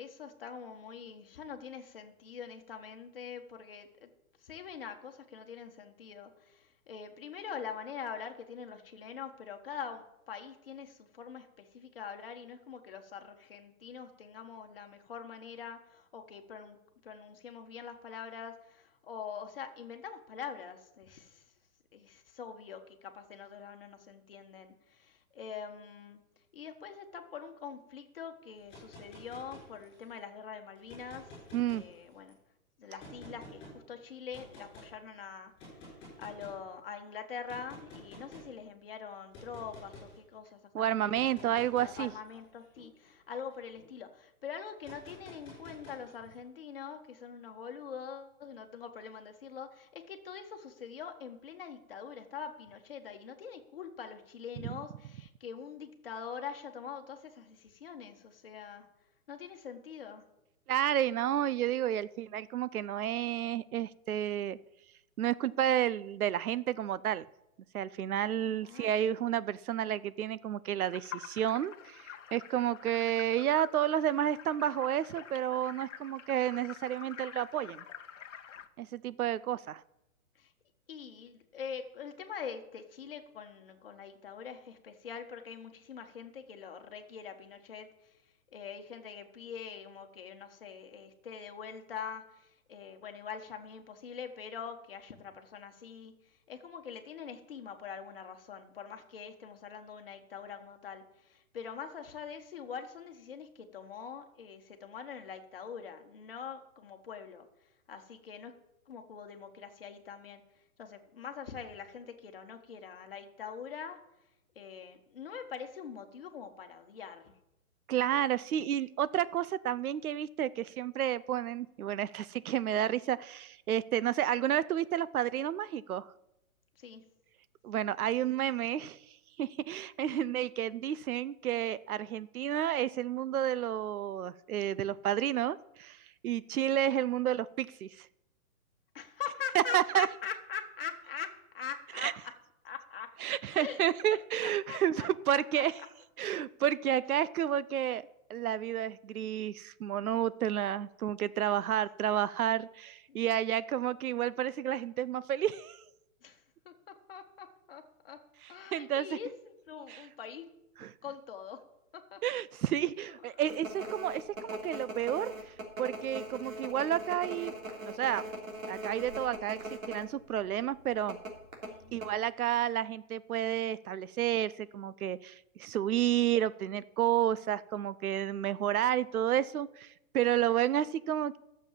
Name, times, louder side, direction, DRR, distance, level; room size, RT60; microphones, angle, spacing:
voice 1, 0.0-4.1 4.4-16.8 17.0-21.4 21.9-26.2 26.5-31.3 31.7-32.4 32.8-35.8 36.2-58.8 59.3-60.2 68.4-69.2 80.3-80.5 80.9-88.1 88.5-107.5 107.9-108.5 108.9-110.4 110.8-114.0 114.5-117.4 126.8-127.0 138.9-142.3 142.6-143.1 143.5-145.1 145.5-145.9 153.1-153.2 156.2-158.2 158.5-160.5 161.0-161.6 161.9-162.2 163.1-163.3 171.6-171.9, left 7 dB, 40° left, 5 dB, 1.3 m, -44 dB
sound 1, 28.6-30.1 30.8-32.3 33.0-33.7 34.3-34.9 35.6-36.7 37.5-38.6 39.3-40.2 41.0-43.8 44.8-46.4, left 1 dB, 15° left, 5.7 m, -51 dB
voice 2, 31.5-31.8 40.7-42.1 60.7-64.6 65.2-67.2 67.7-72.0 72.3-77.8 78.8-79.8 117.9-126.1 127.6-129.0 129.4-138.1 139.5-140.1 142.0-142.1 143.2-145.7 146.2-155.8 158.7-159.1 159.9-160.0 160.8-160.9 162.2-167.5 167.8-168.2 168.7-169.6 169.9-171.2 171.9-181.4, right 11 dB, 80° right, 18 dB, 0.6 m, -31 dB
sound 2, 70.8-78.7, left 9 dB, 60° left, 0.9 m, -48 dB
sound 3, 163.4-170.1 170.3-170.5 171.1-172.1, right 1 dB, 65° right, 3.4 m, -41 dB
12.0 x 7.2 x 7.4 m, 0.88 s
hypercardioid pair, 175°, 43 cm